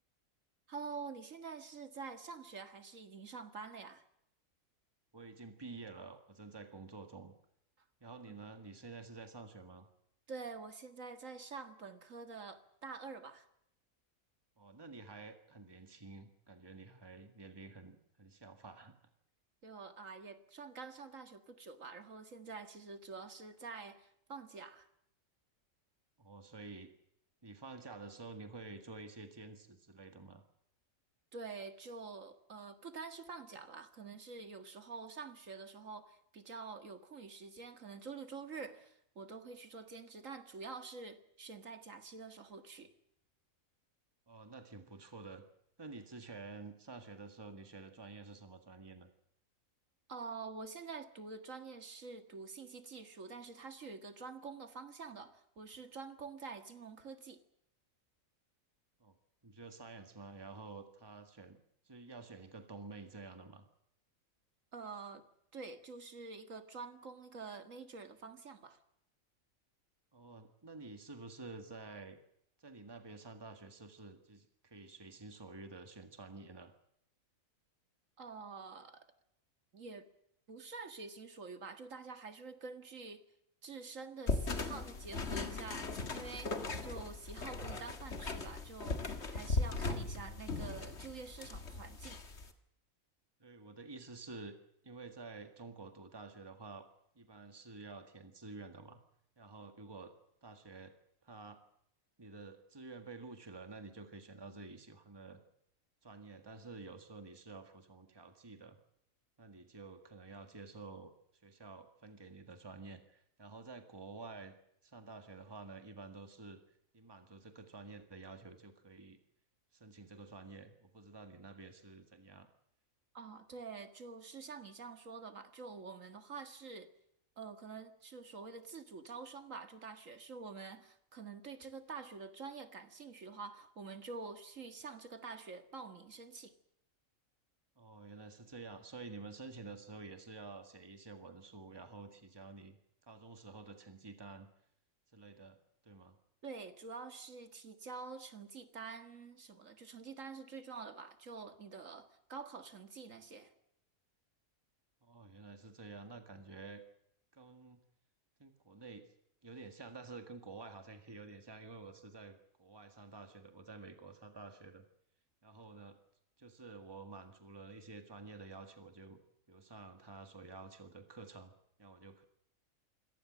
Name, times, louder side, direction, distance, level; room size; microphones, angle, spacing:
voice 1, 0.7-4.0 8.3-8.4 10.3-13.5 19.6-24.9 31.3-42.9 50.1-57.4 64.7-65.2 65.5-68.8 78.2-79.1 79.7-80.1 80.5-83.2 83.6-86.5 86.8-92.2 123.1-126.9 127.4-136.5 146.4-153.5, right 4 dB, 65° right, 2.2 m, -47 dB
voice 2, 5.1-7.3 8.0-9.9 14.6-18.9 26.2-26.9 27.4-30.4 44.3-45.4 45.8-49.1 59.0-59.1 59.4-61.6 61.9-63.7 70.1-72.2 72.6-76.7 93.4-94.6 94.8-96.9 97.2-99.0 99.4-100.1 100.4-100.9 101.2-101.6 102.2-105.4 106.0-108.8 109.4-111.1 111.4-114.5 114.8-116.6 116.9-119.2 119.7-122.5 137.8-142.8 143.1-144.5 145.1-145.6 145.8-146.2 155.0-156.8 157.3-157.8 158.4-159.1 159.4-164.9 165.4-166.0 166.4-169.2 169.5-171.5 171.8-172.2, right 3 dB, 20° right, 1.8 m, -50 dB
sound 1, 84.3-92.5, left 3 dB, 50° left, 2.1 m, -38 dB
25.0 x 18.0 x 7.6 m
omnidirectional pair, 1.4 m